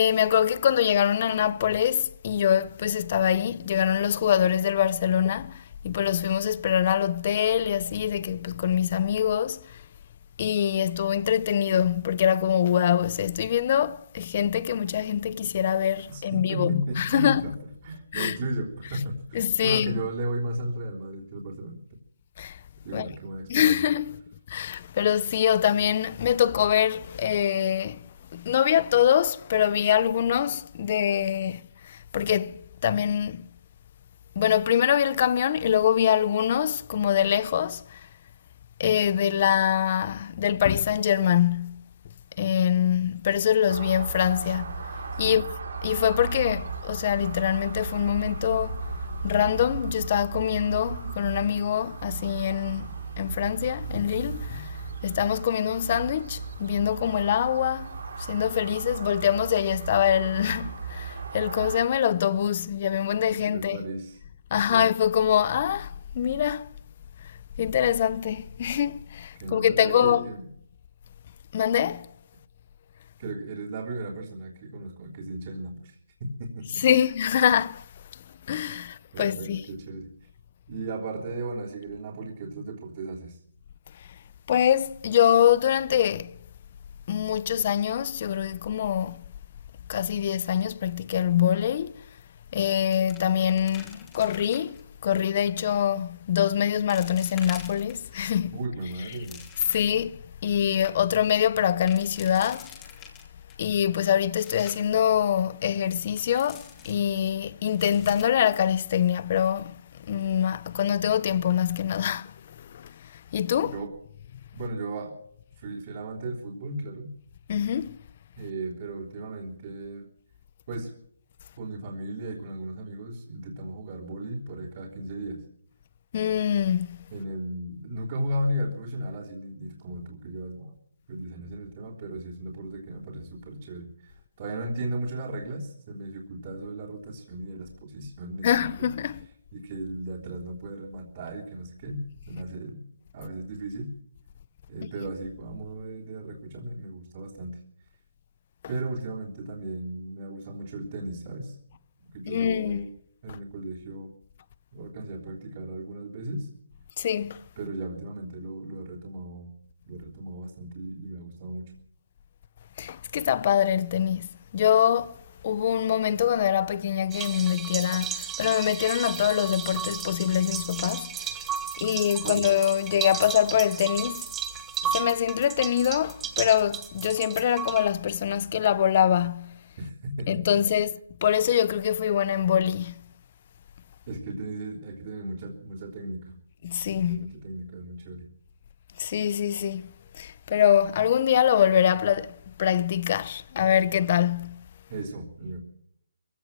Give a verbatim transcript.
Eh, me acuerdo que cuando llegaron a Nápoles y yo pues estaba ahí, llegaron los jugadores del Barcelona y pues los fuimos a esperar al hotel y así, de que pues con mis amigos y estuvo entretenido porque era como wow, o sea, estoy viendo gente que mucha gente quisiera ver en vivo. Me incluyo, me incluyo. Bueno, que Sí, yo le voy más al Real Madrid que al Barcelona. Igual, bueno. qué buena experiencia. Pero sí, o también me tocó ver, eh, no vi a todos, pero vi algunos de, porque también, bueno, primero vi el camión y luego vi algunos como de lejos eh, de la, del Paris Saint-Germain, en, pero esos los vi en Francia. Y, y fue porque, o sea, literalmente fue un momento random. Yo estaba comiendo con un amigo así en, en Francia, en Lille. Estábamos comiendo un sándwich, viendo como el agua, siendo felices. Volteamos y ahí estaba el, el, ¿cómo se llama? El autobús. Y había un buen de De gente. París. Ajá, y fue como, ah, mira, qué interesante. Como que Creo tengo, que, ¿mandé? creo que eres la primera persona que conozco que es hincha del Napoli. Sí, Pero pues bueno, sí. qué chévere. Y aparte de, bueno, de seguir el Napoli, ¿qué otros deportes haces? Pues yo durante muchos años, yo creo que como casi diez años practiqué el vóley. Eh, también corrí, corrí de hecho dos medios maratones en Nápoles. Uy, mi madre. Sí, y otro medio pero acá en mi ciudad. Y pues ahorita estoy haciendo ejercicio y intentándole a la calistenia, pero mm, cuando tengo tiempo más que nada. ¿Y tú? Yo, bueno, yo ah, fui, fui el amante del fútbol, claro. Ujú. Eh, pero últimamente, pues con mi familia y con algunos amigos intentamos jugar vóley por ahí cada quince días. Mm, En el, nunca he jugado a nivel profesional así, ni, ni como tú que llevas pues, diez años en el tema, pero sí es un deporte que me parece súper chévere. Todavía no entiendo mucho las reglas, se me dificulta eso de la rotación y de las posiciones y que, y que el de atrás no puede rematar y que no sé qué, se me hace a veces difícil, eh, pero así a modo de, de recocha me, me gusta bastante. Pero últimamente también me gusta mucho el tenis, ¿sabes? Que yo mm, en el colegio lo alcancé a practicar algunas veces, sí. pero ya últimamente lo, lo he retomado, lo he retomado bastante y, y me ha gustado mucho. Es que está padre el tenis. Yo hubo un momento cuando era pequeña que me metiera, bueno, me metieron a todos los deportes posibles mis papás. Y cuando llegué a pasar por el tenis, se me hacía entretenido, pero yo siempre era como las personas que la volaba. Entonces, por eso yo creo que fui buena en boli. Es que el tenis hay que tener mucha, mucha técnica, Sí, mucha técnica, es muy chévere. sí, sí, sí. Pero algún día lo volveré a pla- practicar, a ver qué tal. Eso, yo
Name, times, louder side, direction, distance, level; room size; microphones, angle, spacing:
voice 1, 0.0-9.8 10.4-17.4 18.1-18.4 19.3-20.0 22.4-22.6 22.9-23.1 23.5-24.2 24.5-33.5 34.4-38.0 38.8-41.9 42.4-44.7 45.2-45.5 45.8-48.8 49.2-52.9 53.2-57.9 58.3-63.8 64.5-66.7 67.6-70.3 71.5-72.1 76.8-77.8 78.5-79.6 84.5-86.4 87.1-89.2 89.9-91.9 92.5-98.5 99.7-102.7 103.6-109.8 110.1-112.3 112.7-112.9 113.3-113.8 117.5-118.0 126.1-127.0 138.4-139.2 152.3-152.9 157.0-157.4 162.8-165.2 165.4-171.2 171.8-174.2 174.8-179.6 180.3-180.9 181.2-183.0 186.6-187.3 189.0-194.7, left 9 dB, 35° left, 0.8 m, -24 dB
voice 2, 16.1-21.8 22.8-23.8 45.3-45.4 63.3-64.2 64.7-64.8 69.4-70.5 73.2-76.0 76.2-76.8 79.1-80.1 80.7-83.4 98.5-99.4 113.7-113.9 114.5-115.1 115.6-117.1 118.4-120.1 120.7-120.9 121.6-125.4 127.1-130.7 131.1-138.9 139.5-142.8 143.1-143.9 144.7-147.6 148.7-151.6 152.1-152.9 153.2-154.1 154.7-156.5 157.6-159.5 159.8-161.7 172.2-172.5 179.8-180.6 184.1-186.4 186.9-188.3 194.9-195.6, right 1 dB, 35° right, 3.7 m, -35 dB
sound 1, 43.7-61.8, right 5 dB, 60° right, 6.1 m, -36 dB
sound 2, 92.1-92.5 92.7-94.8 95.5-95.8 96.4-96.5 96.9-98.2 98.7-100.0 100.4-100.5 100.7-100.9 101.6-103.6 104.0-105.0 106.2-107.3 107.7-109.2 109.4-109.5 110.0-110.3, left 7 dB, 15° left, 2.8 m, -47 dB
sound 3, 167.1-177.9, right 8 dB, 10° right, 1.5 m, -34 dB
22.0 x 16.5 x 7.5 m
hypercardioid pair, 170°, 0 cm